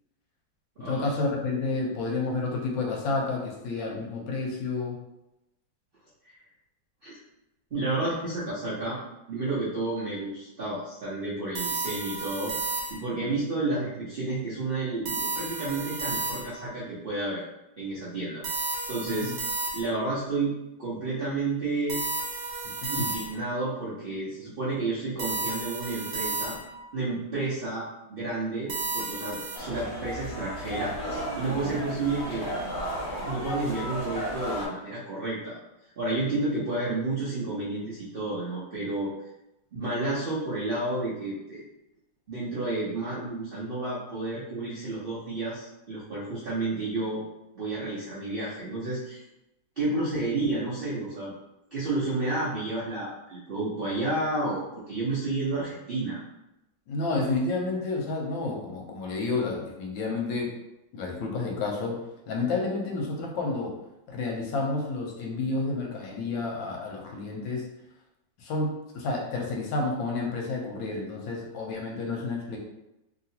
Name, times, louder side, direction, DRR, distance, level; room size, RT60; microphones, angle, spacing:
voice 1, 0.8-5.0 13.1-13.3 19.2-19.3 22.8-23.1 31.6-31.7 56.9-60.5 60.9-62.0 62.3-63.7 64.1-67.7 68.4-72.6, left 3 dB, 85° left, 0 dB, 1.4 m, -30 dB
voice 2, 7.7-9.0 9.3-17.4 17.8-18.4 18.9-19.3 19.7-22.0 22.9-26.6 26.9-32.5 33.2-35.6 36.0-39.1 39.7-41.6 42.3-47.2 47.5-49.2 49.8-51.3 51.7-56.2, right 2 dB, 65° right, -9 dB, 0.5 m, -31 dB
sound 1, 11.6-13.2 15.1-16.7 18.4-20.1 21.9-23.6 25.2-26.9 28.7-29.6, right 3 dB, 85° right, 1.4 m, -33 dB
sound 2, 29.5-34.7, equal, 30° left, 1.3 m, -34 dB
3.0 x 2.8 x 2.7 m, 0.91 s
omnidirectional pair, 2.0 m